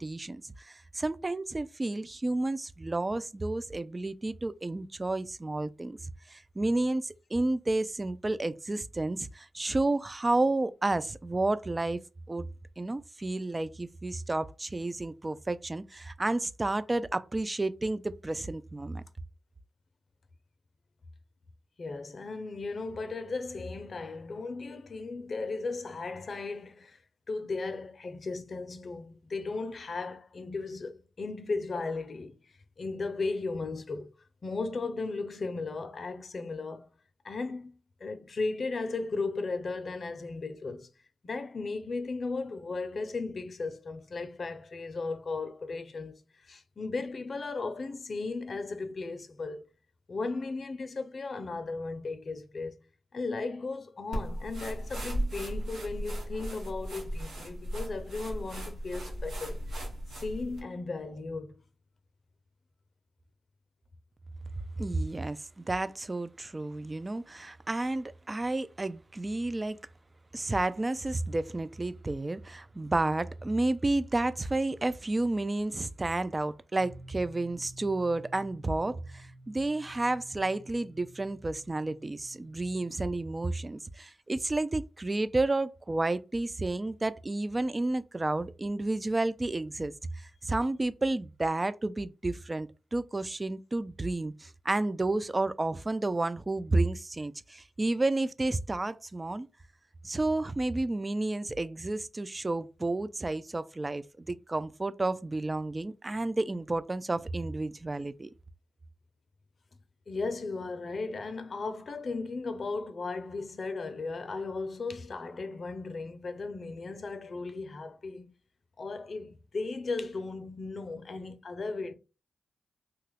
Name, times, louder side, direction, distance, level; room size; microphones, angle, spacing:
voice 1, 0.0-12.0 12.3-12.5 12.8-19.0 64.8-69.8 70.3-99.5 100.0-108.3, right 2 dB, 30° right, 0.3 m, -31 dB
voice 2, 21.8-27.0 27.3-34.1 34.4-36.9 37.2-40.9 41.2-49.6 50.1-52.8 53.1-59.6 60.1-61.6 110.1-118.2 118.8-121.9, left 3 dB, 60° left, 0.5 m, -36 dB
sound 1, 54.1-60.6, equal, 90° right, 1.1 m, -36 dB
sound 2, 76.8-83.6, right 1 dB, 55° right, 1.1 m, -52 dB
2.9 x 2.3 x 3.3 m
supercardioid pair, 40°, 0 cm